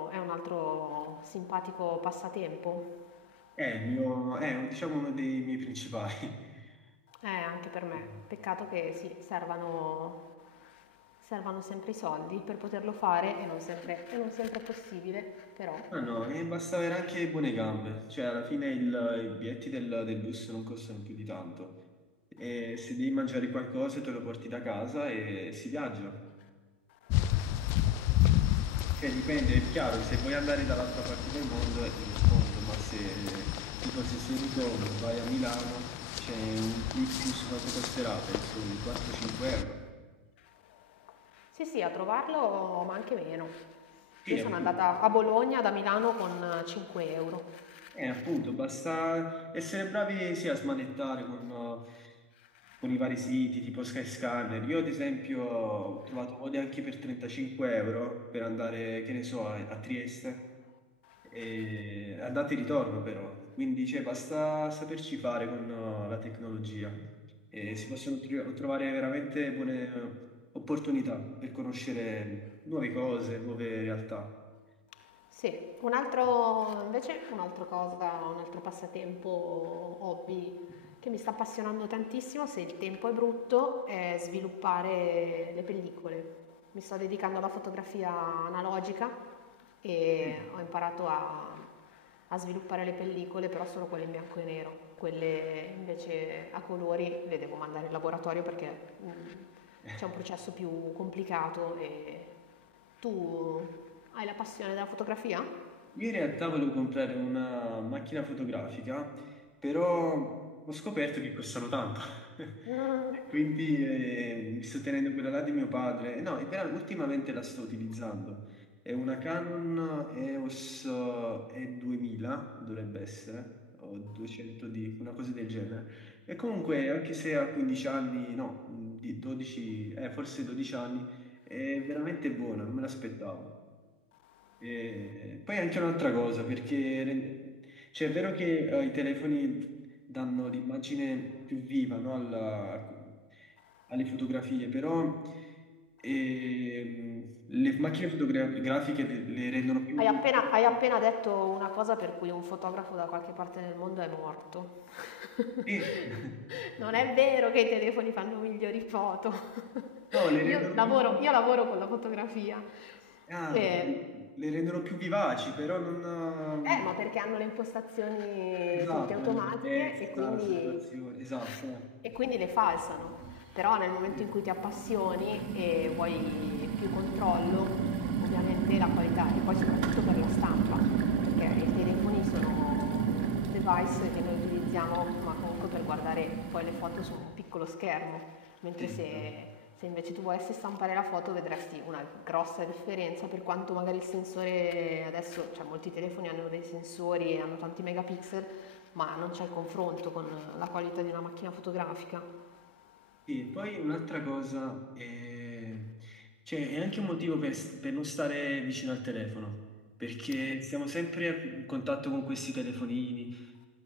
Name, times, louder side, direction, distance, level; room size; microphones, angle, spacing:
voice 1, 0.0-3.5 7.2-15.9 27.0-28.1 28.9-29.0 40.7-48.0 52.6-52.8 61.1-61.5 75.0-86.3 86.7-89.4 89.8-102.3 103.0-106.0 112.7-113.3 124.1-124.2 134.6-134.7 150.0-156.1 156.5-163.8 166.6-170.9 171.4-171.6 172.0-189.5 189.8-202.6, left 10 dB, 60° left, 2.1 m, -33 dB
voice 2, 3.6-6.8 8.1-8.2 13.8-13.9 15.9-21.8 22.3-26.2 29.0-39.8 44.2-44.7 47.9-52.1 52.8-60.5 61.3-67.1 67.5-70.2 70.5-74.3 90.2-90.3 99.8-100.1 105.9-110.4 110.7-112.9 113.3-131.2 131.5-133.5 134.6-139.7 140.1-143.5 143.9-145.5 146.0-150.5 155.7-156.4 156.9-157.0 160.1-161.2 163.3-166.8 168.7-171.9 174.1-174.3 188.8-189.3 203.3-209.6 210.0-213.5, left 1 dB, 5° left, 3.7 m, -35 dB
sound 1, 27.1-39.6, left 14 dB, 45° left, 1.0 m, -32 dB
kettle quickboil, 172.2-172.3 172.7-173.3 174.0-187.2, right 6 dB, 55° right, 3.6 m, -31 dB
27.5 x 23.0 x 8.3 m
hypercardioid pair, 115°, 6 cm